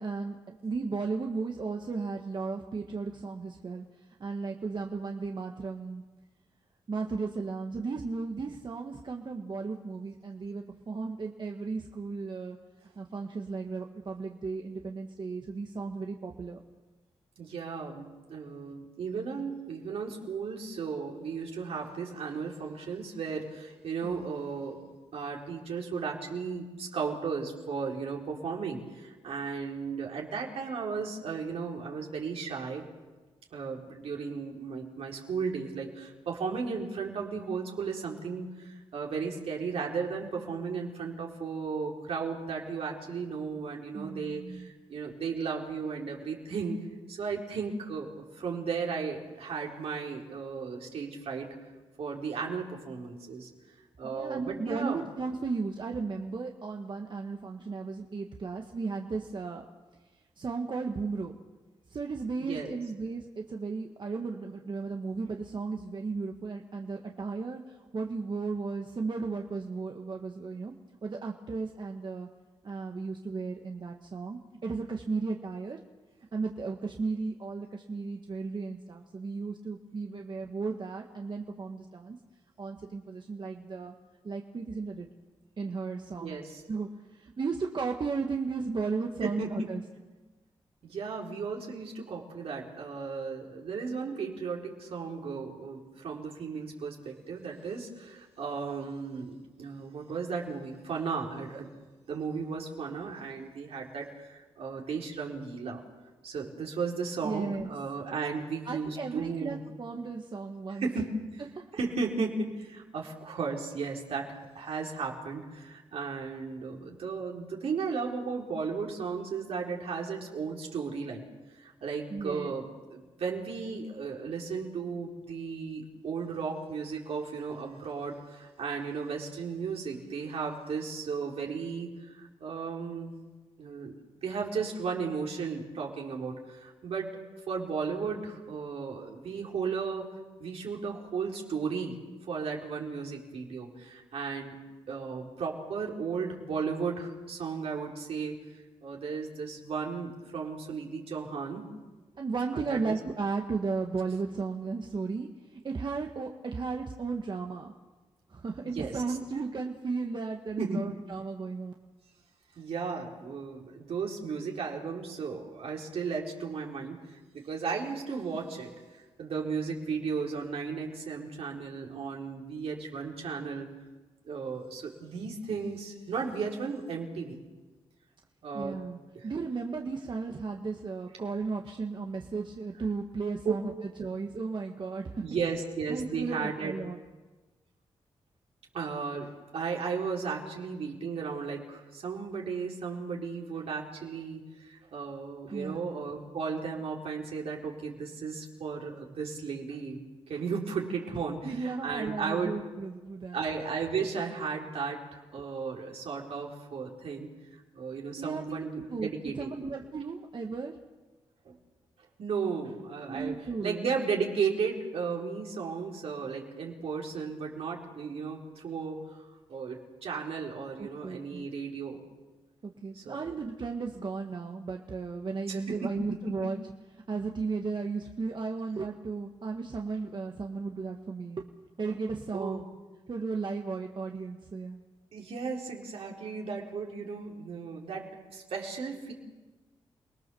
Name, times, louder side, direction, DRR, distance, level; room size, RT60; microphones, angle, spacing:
voice 1, 0.0-3.9 4.2-6.0 6.9-12.6 12.9-16.6 24.0-24.2 43.9-44.7 54.0-59.6 60.4-61.4 61.9-70.7 71.0-72.3 72.6-75.8 76.3-82.2 82.6-83.9 84.2-85.1 85.6-86.4 86.7-89.8 107.2-107.7 108.6-110.9 111.5-111.6 122.1-122.5 152.1-157.7 158.3-161.7 178.5-179.0 179.2-185.3 185.9-187.0 195.5-195.8 201.4-203.4 208.2-210.8 213.1-213.8 220.8-221.5 222.6-226.6 226.9-231.4 231.8-232.6 233.1-234.8, right 4 dB, 50° right, 2 dB, 1.6 m, -35 dB
voice 2, 17.4-32.9 33.5-46.8 47.1-51.5 52.0-53.5 54.0-55.0 62.4-62.7 86.2-86.6 89.2-89.7 90.8-101.7 102.1-105.8 106.2-109.6 110.8-111.2 111.8-121.3 121.5-133.1 133.6-137.2 137.5-140.0 140.4-142.0 142.3-144.6 144.9-148.4 148.8-151.6 152.5-153.0 158.8-159.2 160.6-160.8 162.6-173.7 174.3-177.4 178.4-178.8 179.1-179.3 185.2-186.7 188.7-202.6 203.3-207.3 207.7-209.6 211.4-211.6 212.2-213.3 213.6-219.2 219.5-222.0 222.9-223.3 225.5-226.5 232.3-232.7 235.1-239.1, right 5 dB, 80° right, -1 dB, 4.2 m, -35 dB
29.0 x 19.0 x 7.1 m, 1.2 s
cardioid pair, 65°, 10 cm